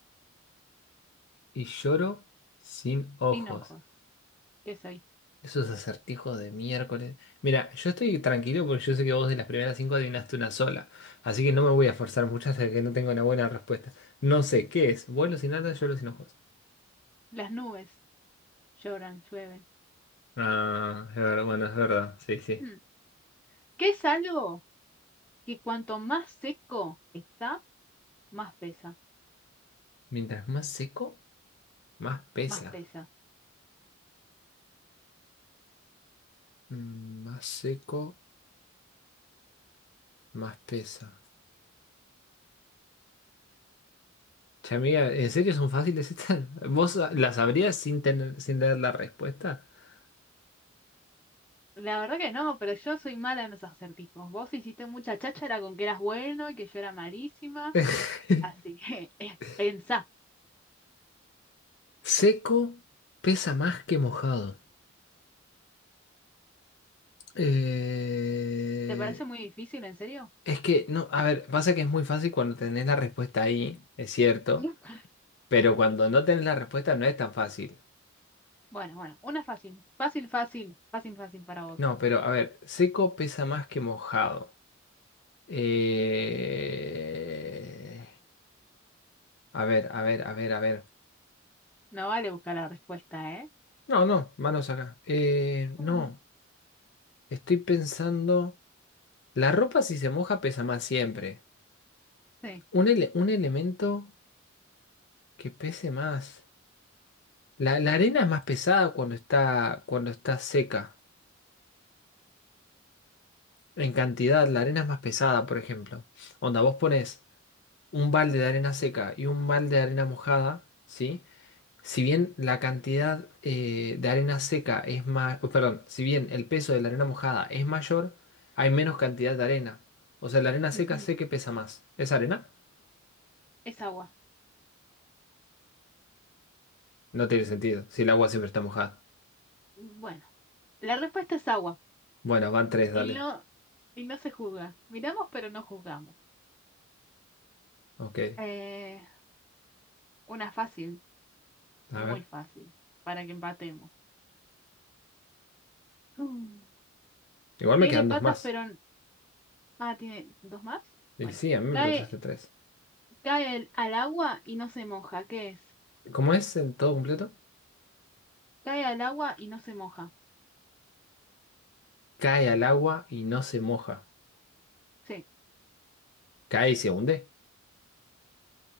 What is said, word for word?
Y lloro sin Sin ojos. ojos. ¿Qué soy? Esos acertijos de miércoles. Mira, yo estoy tranquilo porque yo sé que vos de las primeras cinco adivinaste una sola. Así que no me voy a esforzar mucho hasta que no tenga una buena respuesta. No sé, ¿qué es? Vuelo sin alas, lloro sin ojos. Las nubes lloran, llueven. Ah, es verdad, bueno, es verdad, sí, sí. Hmm. ¿Qué es algo que cuanto más seco está, más pesa? Mientras más seco, más Más pesa. pesa. Mm, Más seco, más pesa. Che, amiga, ¿en serio son fáciles estas? ¿Vos las sabrías sin tener, sin leer la respuesta? La verdad que no, pero yo soy mala en los acertijos. Vos hiciste mucha cháchara con que eras bueno y que yo era malísima. Así que eh, pensá. Seco pesa más que mojado. ¿Te parece Eh, muy difícil, en serio? es que, no, a ver, pasa que es muy fácil cuando tenés la respuesta ahí, es cierto, pero cuando no tenés la respuesta no es tan fácil. Bueno, bueno, una fácil. Fácil, fácil, fácil, fácil para vos. No, pero a ver, seco pesa más que mojado. Eh, a ver, a ver, a ver, a ver. No vale buscar la respuesta, ¿eh? No, no, manos acá. Eh, no, estoy pensando. La ropa si se moja pesa más siempre. Sí. Un, ele- un elemento que pese más. La, la arena es más pesada cuando está, cuando está seca. En cantidad, la arena es más pesada, por ejemplo. Onda, vos pones un balde de arena seca y un balde de arena mojada, ¿sí? Si bien la cantidad eh, de arena seca es más, oh, perdón, si bien el peso de la arena mojada es mayor, hay menos cantidad de arena. O sea, la arena seca Ujú. sé que pesa más. ¿Es arena? Es agua. No tiene sentido, si el agua siempre está mojada. Bueno, la respuesta es agua. Bueno, van tres, Y dale. no, y no se juzga. Miramos, pero no juzgamos. Ok, Eh, una fácil, a muy ver. fácil, para que empatemos. Mm. Igual me Tiene quedan dos patas, más. pero... Ah, ¿tiene dos más? Y Bueno, sí, a mí me cae, pasaste tres. cae el- al agua y no se moja. ¿Qué es? ¿Cómo es en todo completo? Cae al agua y no se moja. Cae al agua y no se moja. Sí, Cae y se hunde.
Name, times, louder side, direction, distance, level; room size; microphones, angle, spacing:
voice 1, 1.6-2.2 2.7-3.7 5.4-7.1 7.4-13.8 14.2-16.2 20.4-22.6 30.1-31.1 32.0-32.7 36.7-38.1 40.3-41.1 44.6-49.6 57.7-58.5 59.4-59.6 62.0-62.8 63.2-64.5 67.4-69.2 70.5-74.6 75.5-77.7 81.8-84.5 85.5-88.1 89.5-90.8 93.9-96.2 97.5-98.5 99.4-101.4 102.7-104.1 105.4-106.3 107.6-110.9 113.8-117.1 117.9-120.6 120.9-121.2 121.8-128.1 128.6-129.8 130.2-132.4 137.1-138.9 142.2-143.2 148.0-148.4 151.9-152.2 157.6-158.5 161.2-162.4 166.1-167.3 172.2-174.0 176.5-177.2, left 4 dB, 60° left, 0.5 m, -27 dB
voice 2, 4.7-5.0 17.3-17.9 18.8-19.6 22.6-22.8 23.8-24.6 25.5-26.9 27.4-27.6 28.3-28.9 32.5-33.0 51.8-57.7 58.8-60.0 68.9-70.3 74.6-75.0 78.7-81.8 91.9-93.5 95.9-96.1 102.4-102.6 130.7-131.1 133.8-134.1 139.8-140.2 140.8-141.7 143.0-143.4 144.0-146.0 148.4-149.0 150.3-151.0 152.0-152.4 153.1-153.9 156.2-156.6 157.8-158.7 159.8-160.8 161.2-161.4 161.7-162.0 163.2-165.6 168.7-170.1 175.1-175.2, equal, 10° left, 0.6 m, -34 dB
2.9 x 2.2 x 2.4 m
head